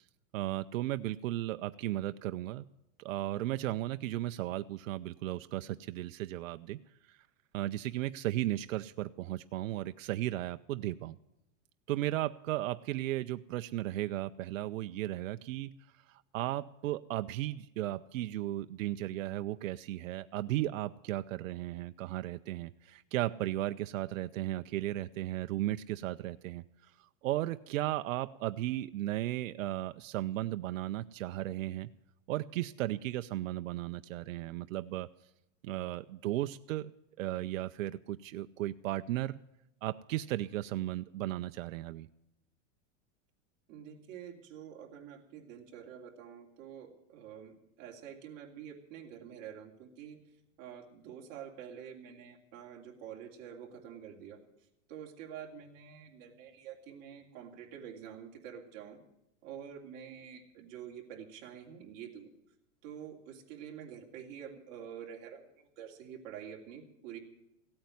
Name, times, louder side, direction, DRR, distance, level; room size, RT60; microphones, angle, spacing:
voice 1, 0.3-2.6 3.0-6.8 7.5-11.2 11.9-15.7 16.1-26.6 27.2-31.9 32.3-35.1 35.6-36.9 37.2-39.4 39.8-42.1, right 15 dB, 85° right, 11 dB, 0.6 m, -35 dB
voice 2, 43.7-50.2 50.6-54.4 54.9-59.0 59.4-62.3 62.8-67.2, right 8 dB, 40° right, 1 dB, 2.8 m, -47 dB
16.0 x 8.8 x 9.5 m, 0.85 s
supercardioid pair, 155°, 38 cm